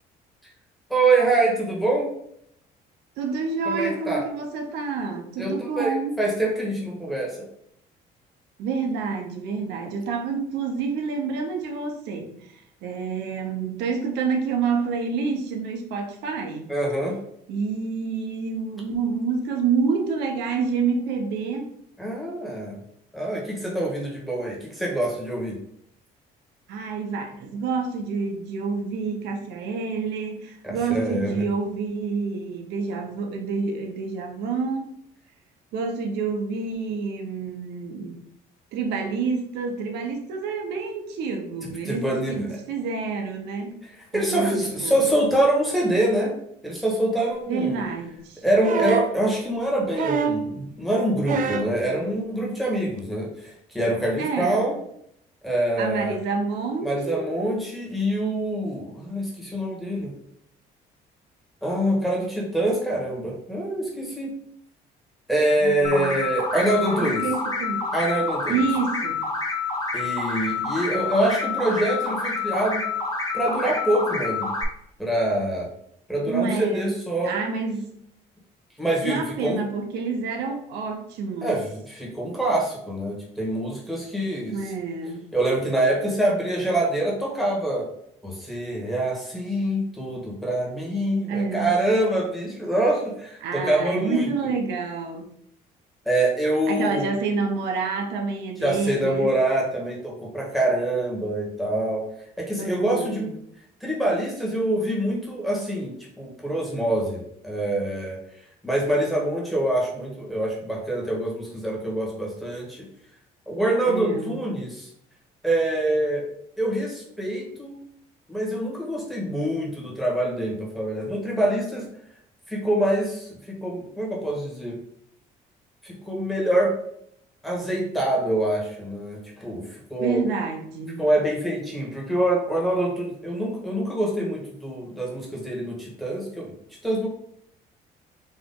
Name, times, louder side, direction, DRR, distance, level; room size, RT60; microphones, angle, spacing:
voice 1, 0.9-2.1 3.6-4.2 5.4-7.4 16.7-17.2 22.0-22.8 23.1-25.6 30.6-31.4 41.6-42.5 44.1-46.3 46.6-47.8 48.4-54.8 55.4-56.2 56.8-60.1 61.6-64.3 65.3-67.2 67.9-68.5 69.9-72.8 73.3-74.5 75.0-75.7 76.1-77.3 78.8-79.6 81.4-84.6 85.3-87.8 88.2-94.3 96.0-97.1 98.6-102.0 102.4-103.3 103.8-108.2 108.6-112.9 113.5-114.9 115.4-116.2 116.6-117.8 118.3-121.8 122.5-124.8 125.8-126.7 127.4-130.2 131.0-136.5 136.8-137.1, right 1 dB, ahead, -3 dB, 1.7 m, -25 dB
voice 2, 3.2-6.2 8.6-16.7 17.5-21.7 26.7-34.9 35.7-38.3 38.7-43.9 44.1-45.0 47.5-48.4 54.2-54.7 55.8-57.2 65.6-66.2 66.5-67.9 68.5-69.2 76.3-77.9 79.0-81.5 84.5-85.3 91.3-91.7 93.4-95.3 96.7-99.3 102.6-103.3 113.8-114.4 130.0-131.1, right 5 dB, 85° right, 3 dB, 0.8 m, -28 dB
sound 1, 48.6-49.2 50.0-50.5 51.3-51.8 53.0-53.1, right 5 dB, 50° right, 0.5 m, -25 dB
sound 2, 65.8-74.6, left 4 dB, 20° left, 1.1 m, -28 dB
4.3 x 2.9 x 3.7 m, 0.71 s
cardioid pair, 110°, 17 cm